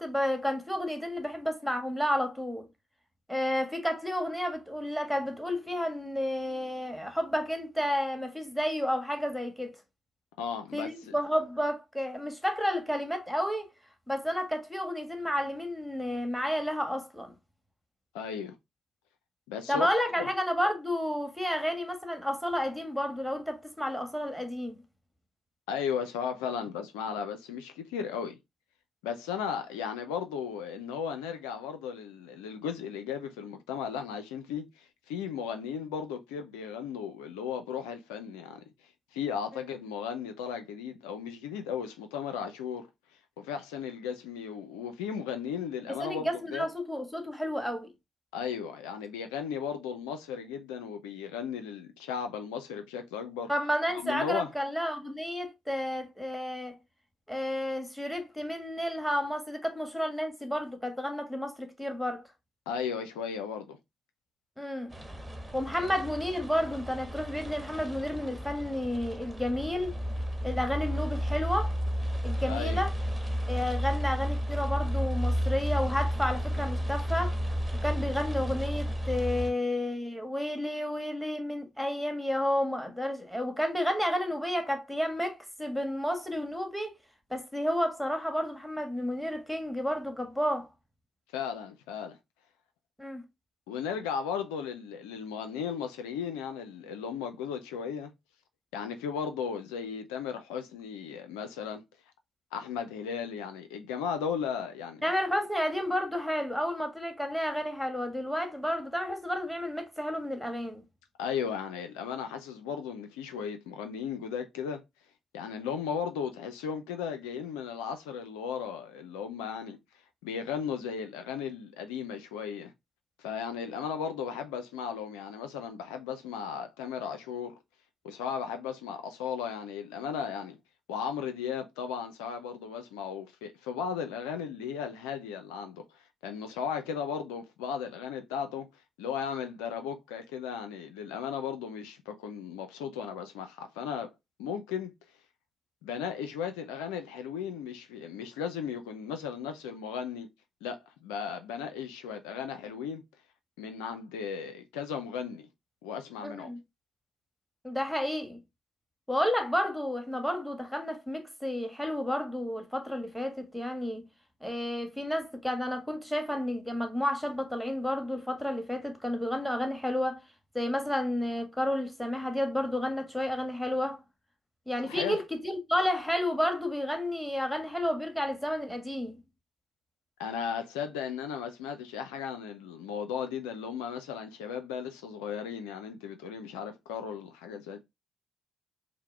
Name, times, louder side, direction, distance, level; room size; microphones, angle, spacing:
voice 1, 0.0-2.7 3.3-9.7 10.7-13.7 14.1-17.3 19.7-24.8 46.0-47.9 53.5-56.7 57.3-62.2 64.6-64.9 65.5-69.9 70.4-71.7 72.2-72.9 73.5-77.4 77.8-87.0 87.3-90.7 93.0-93.2 105.0-110.8 156.2-156.6 157.6-158.4 159.1-164.1 164.4-170.2 170.5-174.0 174.7-179.2, left 1 dB, ahead, 1.5 m, -31 dB
voice 2, 10.4-11.2 18.1-18.5 19.5-19.9 20.2-20.3 25.7-28.4 29.0-38.6 39.1-42.9 43.4-46.7 48.3-53.5 53.9-54.5 62.7-63.8 72.5-72.8 91.3-92.2 93.7-98.1 98.7-101.8 102.5-105.0 111.2-114.8 115.3-119.8 120.2-122.7 123.2-127.6 128.0-130.6 130.9-135.8 136.2-138.7 139.0-144.1 144.4-144.9 145.8-150.3 150.6-153.0 153.6-155.5 155.8-156.5 174.8-175.2 180.2-187.8, left 7 dB, 90° left, 0.5 m, -36 dB
sound 1, 64.9-79.5, equal, 15° right, 1.2 m, -32 dB
4.7 x 2.1 x 3.3 m
hypercardioid pair, 45°, 0 cm